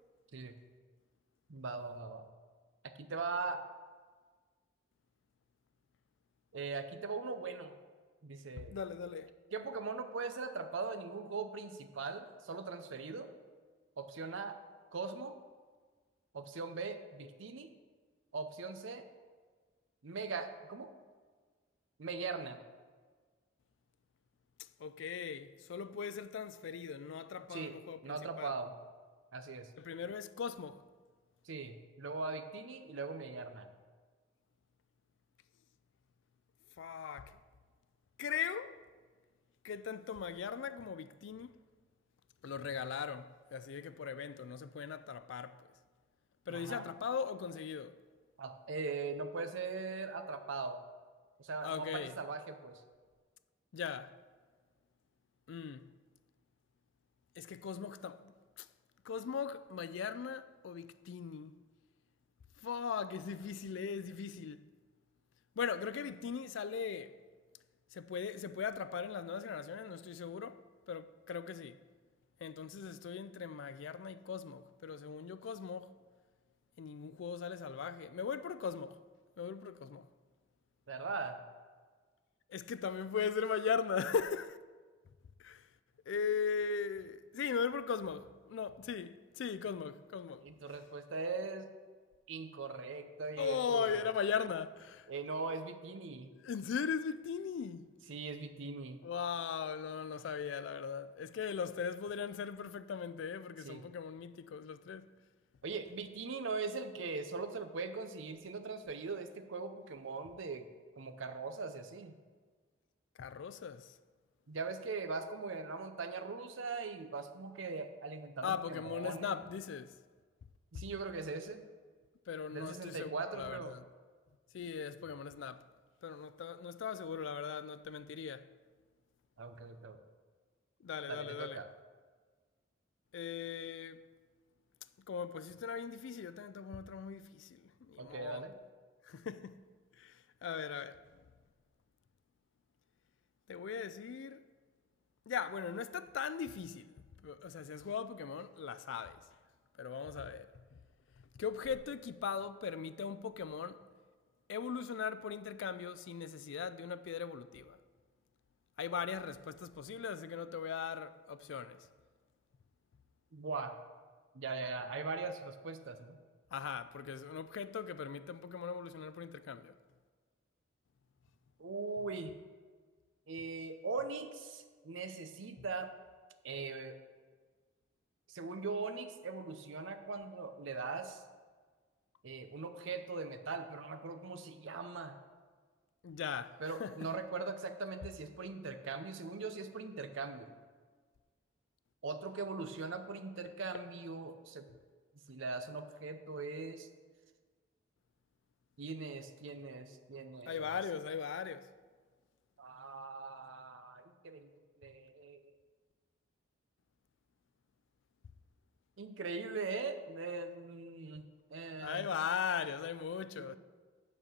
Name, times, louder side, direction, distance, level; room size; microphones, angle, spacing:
voice 1, 1.5-2.2 2.8-3.6 6.5-7.8 8.2-8.7 9.5-13.3 14.0-14.6 14.9-15.4 16.3-17.7 18.3-19.0 20.0-20.9 22.0-22.6 27.5-27.8 28.0-28.7 29.3-29.7 31.4-33.7 46.5-46.9 48.4-50.8 51.4-52.8 80.9-81.4 90.4-91.7 92.3-94.0 95.1-96.3 98.1-99.0 103.6-103.8 105.6-110.7 111.0-112.1 114.5-119.4 120.7-121.7 122.5-123.7 129.4-130.0 131.1-131.7 138.0-138.5 163.3-163.8 164.3-166.2 171.6-172.4 173.3-175.9 176.4-177.0 178.3-181.2 182.2-185.2 186.6-190.5 192.0-194.7 195.3-196.9 198.8-200.8 202.6-204.5 204.8-205.5 209.0-211.3 211.5-212.1 213.4-213.6, right 4 dB, 85° right, 0.6 m, -40 dB
voice 2, 8.7-9.3 24.8-28.5 29.8-30.8 36.8-37.4 38.2-38.8 39.6-41.5 42.4-45.7 46.5-47.9 51.6-52.1 53.7-54.1 55.5-55.8 57.4-58.7 59.1-61.5 62.6-64.7 65.6-67.1 67.9-70.6 70.9-71.8 72.4-75.9 76.8-79.0 79.4-80.1 82.5-84.6 85.4-85.6 86.1-90.4 93.4-95.1 96.3-97.9 99.0-105.1 113.2-113.9 118.4-119.9 120.7-120.8 122.3-123.8 124.5-125.7 126.0-128.5 130.8-131.6 133.1-134.0 135.1-138.4 139.1-139.6 140.0-141.0 143.5-144.4 145.3-146.9 147.2-149.2 149.8-150.6 151.4-153.8 154.5-157.8 158.8-161.9 166.5-169.7 175.6-175.7 186.0-187.1 193.7-193.8 200.5-201.7 211.8-213.6, left 6 dB, 75° left, 0.3 m, -39 dB
8.8 x 4.3 x 6.7 m
head